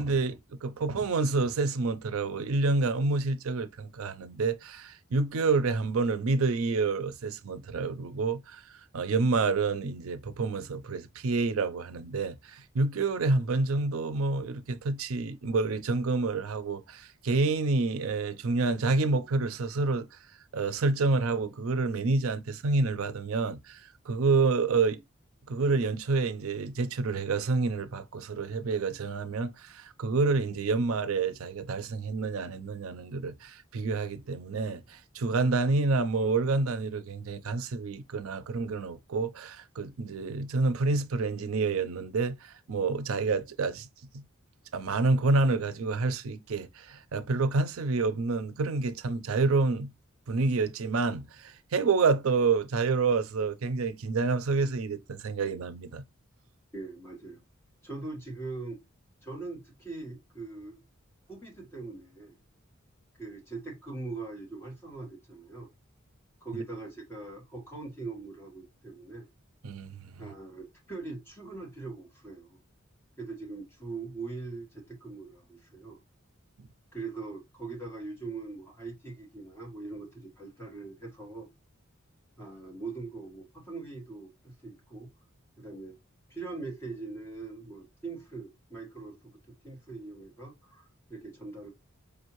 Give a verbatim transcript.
근데 그 퍼포먼스 어세스먼트라고 일 년간 업무 실적을 평가하는데 육 개월에 한 번을 미드 이어 어세스먼트라고 그러고 어, 연말은 이제 퍼포먼스 어플에서 피에이라고 하는데 육 개월에 한 번 정도 뭐 이렇게 터치 뭐 이렇게 점검을 하고 개인이 에, 중요한 자기 목표를 스스로 어, 설정을 하고 그거를 매니저한테 승인을 받으면 그거 어, 그거를 연초에 이제 제출을 해가 승인을 받고 서로 협의회가 정하면 그거를 이제 연말에 자기가 달성했느냐 안 했느냐는 거를 비교하기 때문에 주간 단위나 뭐 월간 단위로 굉장히 간섭이 있거나 그런 건 없고 그 이제 저는 프린시플 엔지니어였는데 뭐 자기가 많은 권한을 가지고 할 수 있게 별로 간섭이 없는 그런 게 참 자유로운 분위기였지만 해고가 또 자유로워서 굉장히 긴장감 속에서 일했던 생각이 납니다. 예, 맞아요. 저도 지금 저는 특히 그 코비드 때문에 그 재택근무가 요즘 활성화됐잖아요. 거기다가 제가 어카운팅 업무를 하고 있기 때문에 음. 아, 특별히 출근할 필요가 없어요. 그래서 지금 주 오 일 재택근무를 하고 있어요. 그래서 거기다가 요즘은 뭐 아이티 기기나 뭐 이런 것들이 발달을 해서 아, 모든 거 뭐 화상회의도 할 수 있고 그다음에 필요한 메시지는 뭐 팀스 마이크로소프트 팀스 이용해서 이렇게 전달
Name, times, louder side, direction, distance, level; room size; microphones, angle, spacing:
voice 1, 0.0-8.6 8.9-20.1 20.5-25.0 25.5-43.9 44.1-44.2 44.7-49.9 50.3-56.0 69.6-70.2, right 3 dB, 85° right, 0.5 m, -28 dB
voice 2, 56.7-57.4 57.8-58.8 59.2-60.8 61.3-62.4 63.2-65.7 66.4-69.3 70.2-72.6 73.2-76.0 76.9-81.5 82.4-85.1 85.6-86.0 86.3-91.7, right 3 dB, 10° left, 1.4 m, -41 dB
4.9 x 2.6 x 3.0 m
head